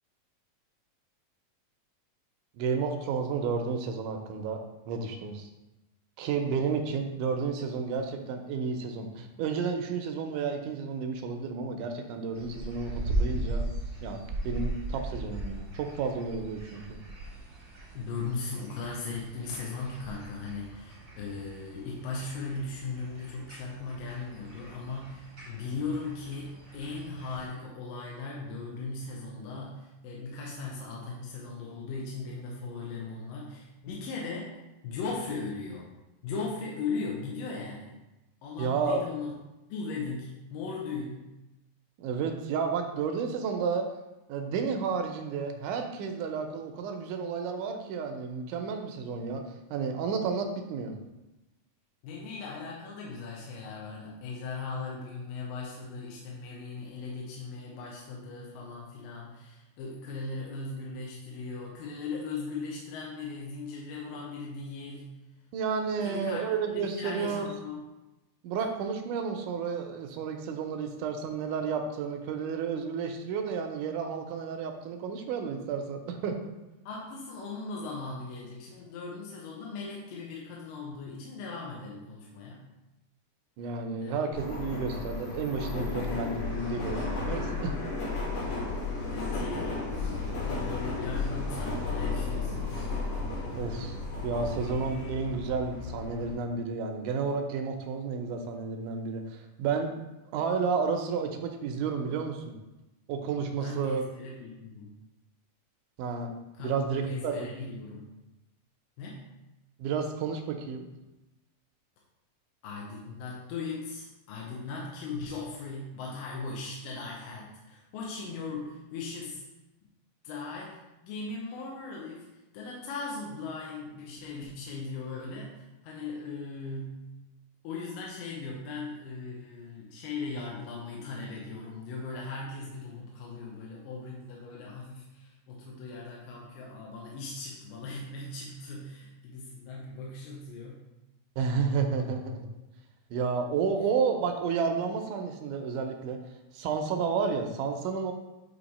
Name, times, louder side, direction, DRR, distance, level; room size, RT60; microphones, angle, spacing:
voice 1, 2.6-4.6 4.9-5.5 6.2-13.7 14.0-14.2 14.4-16.9 38.6-39.0 42.0-43.9 44.3-49.4 49.7-50.9 65.5-67.5 68.4-76.5 83.6-87.7 93.5-94.0 94.2-99.9 100.3-102.6 103.1-104.1 106.0-106.3 106.6-107.5 109.8-110.9 141.4-142.5 143.1-146.2 146.5-148.1, right 5 dB, 80° right, 4 dB, 1.9 m, -31 dB
sound 1, 12.3-27.5, right 2 dB, 55° right, 1.0 m, -38 dB
voice 2, 18.0-34.6 34.8-35.9 36.2-37.9 38.4-39.3 39.7-41.3 52.0-65.2 66.0-66.4 66.7-67.8 68.6-68.7 76.9-82.6 84.0-84.3 89.1-92.8 103.6-104.9 106.5-108.0 109.0-109.3 112.6-119.4 120.2-122.3 122.5-127.0 127.6-140.8, left 4 dB, 80° left, -3 dB, 2.5 m, -38 dB
Subway metro underground, 84.3-96.3, left 3 dB, 60° left, 2.5 m, -33 dB
8.1 x 3.1 x 4.1 m, 1.0 s
omnidirectional pair, 4.0 m